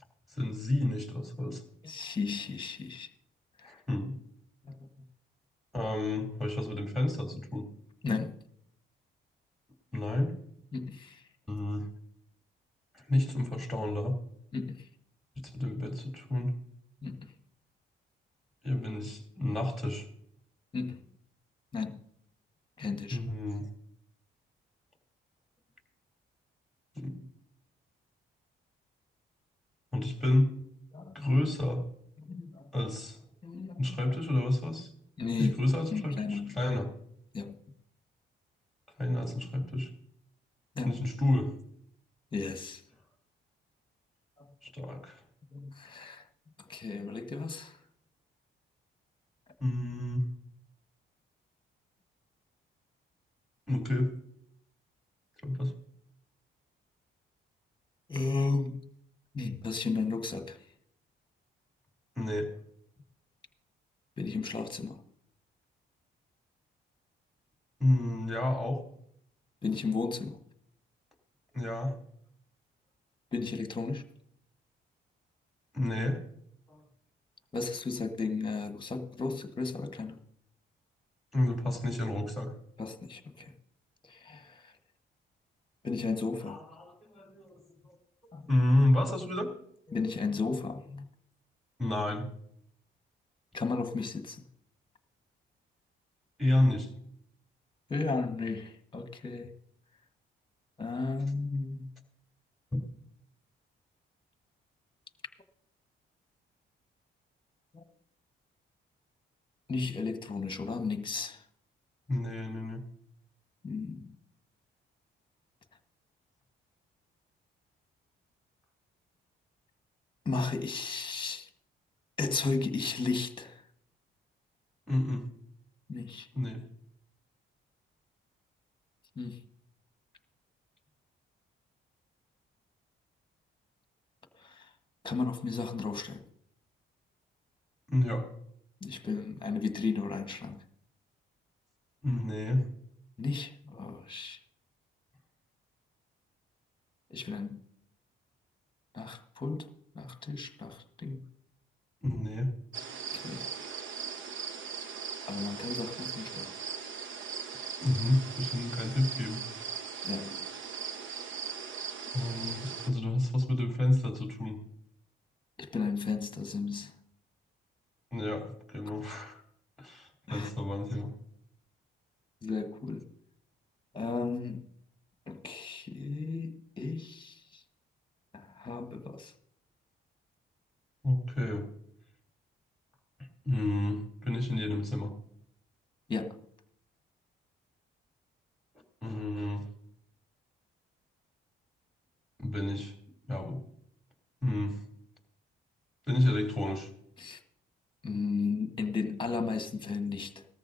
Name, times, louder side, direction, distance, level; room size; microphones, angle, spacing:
voice 1, 0.3-1.6 3.6-4.2 5.7-7.7 9.9-10.4 11.5-11.9 12.9-14.2 15.4-16.5 18.6-20.1 23.1-23.7 26.9-27.2 29.9-30.5 31.1-31.8 32.7-33.2 33.5-34.9 35.4-36.9 39.0-39.9 40.8-41.5 44.6-45.2 49.6-50.3 53.7-54.1 55.4-55.7 62.2-62.5 67.8-68.8 71.5-72.0 75.7-76.2 76.7-76.8 81.3-82.5 86.5-88.0 88.4-89.5 91.8-92.3 96.4-96.9 102.7-102.8 112.1-112.8 124.9-125.3 126.3-126.6 137.9-138.3 142.0-142.7 152.0-152.5 157.8-159.4 162.1-164.6 168.1-169.4 169.8-171.1 181.0-181.7 183.4-185.1 189.0-189.6 192.4-192.9 193.3-193.6 194.4-194.8 196.1-196.9, left 1 dB, ahead, 3.1 m, -30 dB
voice 2, 1.8-3.1 3.6-3.7 4.6-4.9 8.0-8.3 10.7-11.2 14.5-14.8 17.0-17.2 20.7-21.0 21.7-22.0 22.8-23.2 30.9-31.1 32.3-32.7 33.4-33.8 35.2-35.6 35.9-36.6 37.3-37.5 40.7-41.0 42.3-42.8 45.5-46.2 46.7-47.8 58.1-58.8 59.3-60.6 64.2-65.0 69.6-70.4 73.3-74.0 77.5-80.2 82.8-83.5 84.1-84.7 85.8-86.6 88.3-88.4 89.9-91.1 93.5-94.4 97.9-99.5 100.8-101.9 107.7-107.8 109.7-111.4 113.6-114.1 120.2-121.5 122.2-123.6 125.9-126.3 129.2-129.4 134.4-134.7 135.0-136.2 138.8-140.6 143.2-144.4 147.1-147.6 148.9-149.7 149.9-151.2 153.1-153.5 155.3-156.5 160.0-160.3 165.6-166.9 170.3-170.5 172.4-173.1 173.9-174.7 175.3-177.6 178.3-179.3 186.1-186.4 197.2-197.4 198.0-200.4, left 4 dB, 25° left, 1.3 m, -34 dB
sound 1, 152.7-162.9, right 6 dB, 75° right, 1.1 m, -39 dB
18.5 x 13.5 x 2.7 m
cardioid pair, 90°, 20 cm